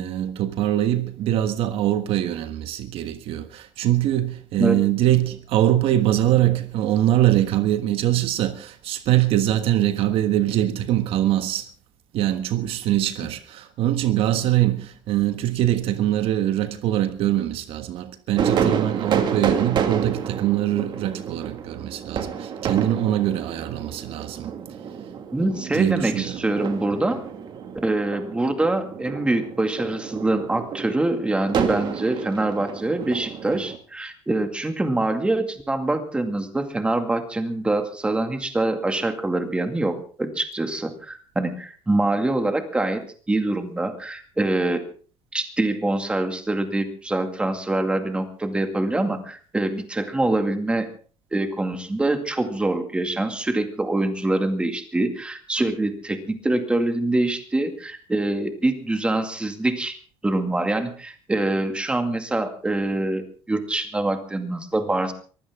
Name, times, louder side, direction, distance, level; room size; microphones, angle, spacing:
voice 1, 0.0-11.7 12.1-24.5 25.5-26.4, right 13 dB, 70° right, 1.5 m, -23 dB
sound 1, 18.4-33.8, right 7 dB, 50° right, 2.0 m, -29 dB
voice 2, 25.3-27.2 27.8-43.0 43.3-44.8 45.3-50.9 51.3-65.1, right 2 dB, 10° right, 2.2 m, -24 dB
23.0 x 16.0 x 3.7 m
cardioid pair, 145°, 10 cm